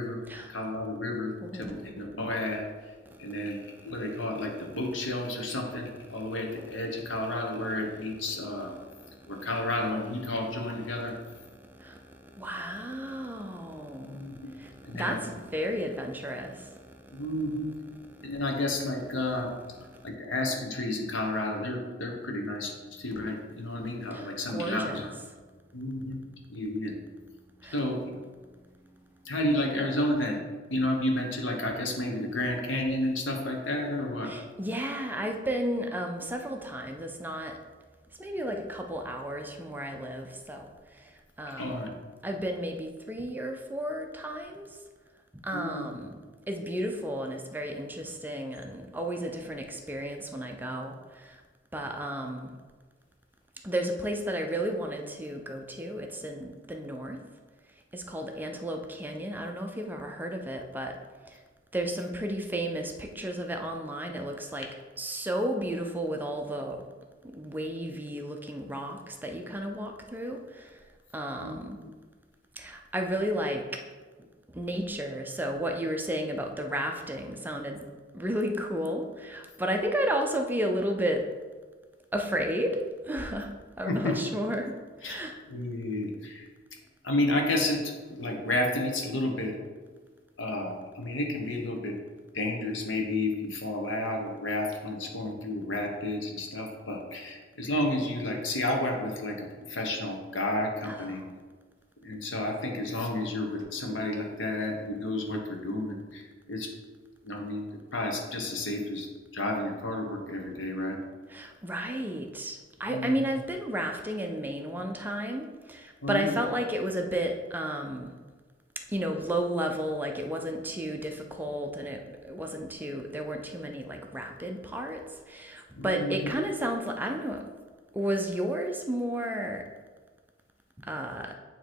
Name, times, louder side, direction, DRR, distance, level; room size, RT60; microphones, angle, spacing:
voice 1, 0.5-2.7 3.2-8.8 9.3-11.1 14.0-14.5 14.9-15.2 17.1-17.7 18.2-19.5 20.0-25.1 25.7-26.2 26.5-26.9 27.7-28.0 29.2-30.4 30.7-34.3 41.6-41.9 45.5-45.8 71.4-71.5 83.9-84.1 85.0-85.2 85.5-86.5 87.0-89.5 90.4-91.9 92.3-101.2 102.0-106.7 107.2-109.1 109.3-111.0 112.9-113.2 116.0-116.4 125.8-126.1, left 1 dB, 85° left, 2 dB, 1.1 m, -31 dB
voice 2, 1.4-1.9 3.1-3.3 11.7-16.7 17.1-17.3 18.1-18.3 19.9-20.0 24.1-25.1 27.6-27.8 34.2-37.6 38.2-41.8 42.2-44.8 45.3-46.2 46.5-51.4 51.7-52.5 53.6-57.2 57.9-61.0 61.3-61.4 61.7-64.7 65.0-66.8 67.3-70.8 71.1-71.8 72.5-73.8 74.2-77.8 78.1-81.2 82.1-85.4 100.9-101.2 111.3-118.1 118.9-127.4 127.9-129.6 130.8-131.3, right 1 dB, 10° right, 3 dB, 0.5 m, -33 dB
8.9 x 3.0 x 4.5 m, 1.4 s
head